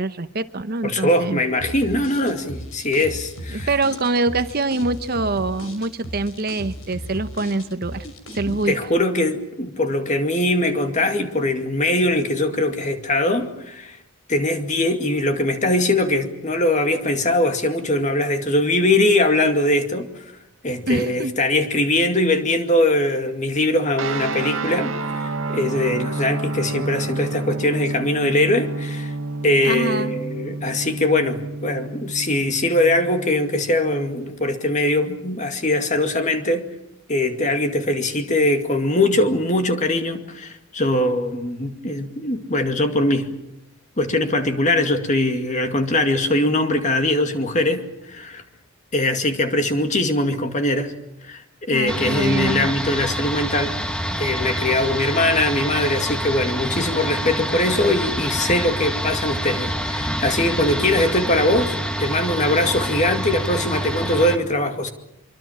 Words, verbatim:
el respeto, ¿no? Por Entonces, supuesto, me imagino, no, no, no, si, si es... Pero con educación y mucho, mucho temple, este, se los pone en su lugar, se los ubica. Te juro que por lo que a mí me contás y por el medio en el que yo creo que has estado, tenés diez, y lo que me estás diciendo que no lo habías pensado, hacía mucho que no hablas de esto, yo viviría hablando de esto, este, estaría escribiendo y vendiendo eh, mis libros a una película, es de los yankees que siempre hacen todas estas cuestiones del camino del héroe. Eh, así que bueno, bueno, si sirve de algo que aunque sea por este medio así azarosamente, eh, te, alguien te felicite con mucho, mucho cariño, yo, eh, bueno, yo por mis cuestiones particulares, yo estoy al contrario, soy un hombre cada diez, doce mujeres, eh, así que aprecio muchísimo a mis compañeras, eh, que en el ámbito de la salud mental. Eh, me he criado con mi hermana, mi madre, así que bueno, muchísimo respeto por eso y, y sé lo que pasan ustedes. Así que cuando quieras estoy para vos, te mando un abrazo gigante y la próxima te cuento yo de mi trabajo.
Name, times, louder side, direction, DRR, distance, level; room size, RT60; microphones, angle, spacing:
voice 1, 0.0-1.4 3.5-8.1 8.3-8.7 20.9-21.4 29.6-30.2 51.7-52.7, right 2 dB, 45° right, 11 dB, 0.9 m, -24 dB
voice 2, 0.8-3.7 8.5-14.0 14.3-20.2 20.6-29.1 29.4-36.6 37.1-43.3 44.0-48.4 48.9-50.9 51.2-53.7 54.2-64.9, left 1 dB, 35° left, 6 dB, 2.3 m, -21 dB
sound 1, 1.6-8.7, equal, 65° left, 5.7 m, -36 dB
sound 2, 24.0-34.3, right 3 dB, 60° right, 1.9 m, -30 dB
sound 3, 51.9-64.4, equal, 5° left, 1.4 m, -26 dB
25.0 x 24.0 x 7.4 m, 0.83 s
head